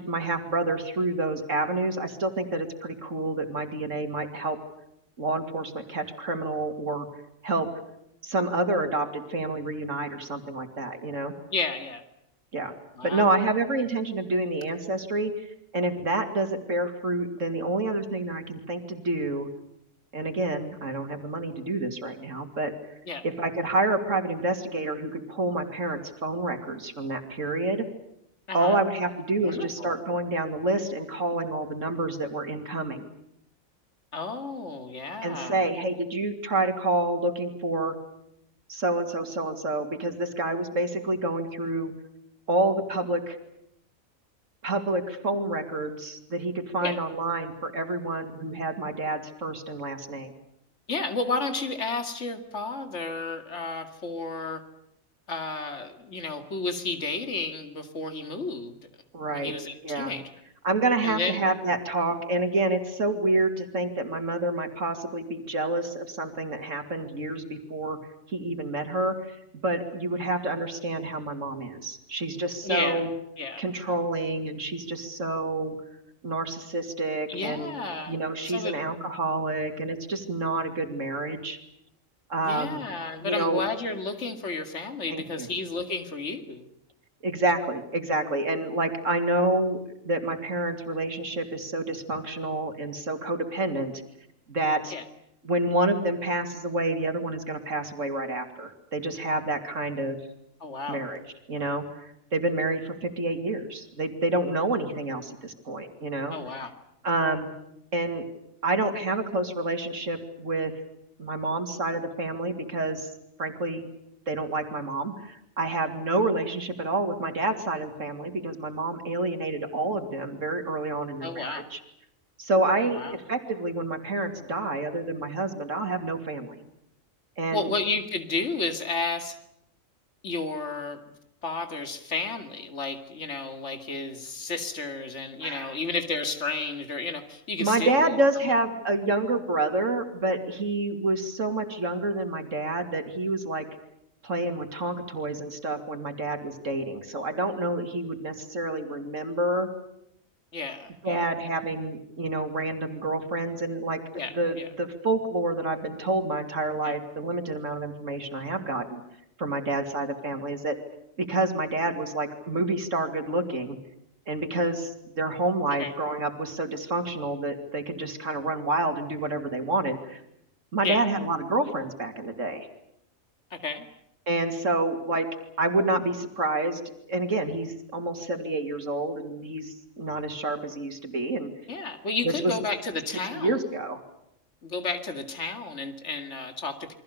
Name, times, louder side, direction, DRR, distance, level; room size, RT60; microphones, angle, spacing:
voice 1, 0.0-4.6 5.2-7.1 7.4-7.7 8.2-11.3 12.5-12.7 13.0-19.5 20.1-22.7 23.2-27.8 28.5-33.1 35.2-37.9 38.7-41.9 42.5-43.4 44.6-50.3 59.1-59.5 59.8-60.1 60.6-68.0 68.3-69.4 69.6-73.1 73.6-75.8 76.2-77.7 78.1-81.6 82.3-82.8 83.2-83.6 85.1-85.5 87.2-89.8 90.0-94.0 94.5-94.9 95.4-100.2 100.9-101.2 101.5-106.4 107.0-107.5 107.9-108.2 108.6-110.7 111.2-113.1 113.4-113.9 114.3-121.8 122.4-126.6 127.4-127.7 135.4-135.7 137.6-143.6 144.2-149.7 151.0-159.0 159.4-160.8 161.2-163.8 164.3-170.2 170.7-172.7 174.3-175.3 175.6-176.8 177.1-181.5 182.2-182.5 183.3-184.0, right 2 dB, 65° right, 6 dB, 3.0 m, -28 dB
voice 2, 11.5-12.0 13.0-13.2 23.1-23.2 28.5-28.8 29.4-29.9 34.1-35.7 46.8-47.0 50.9-54.6 55.3-58.8 59.3-60.3 61.0-61.4 72.6-73.0 73.4-73.6 77.3-78.2 78.4-78.8 82.4-86.7 94.9-95.1 100.6-101.0 106.3-106.7 121.2-121.7 122.8-123.2 127.5-129.4 130.2-131.0 131.4-138.1 150.5-151.2 154.1-154.7 156.8-156.9 165.8-165.9 170.8-171.1 173.5-173.9 181.7-183.5 184.6-186.9, left 3 dB, 60° left, 7 dB, 2.6 m, -32 dB
28.5 x 24.0 x 6.9 m, 0.77 s
omnidirectional pair, 1.4 m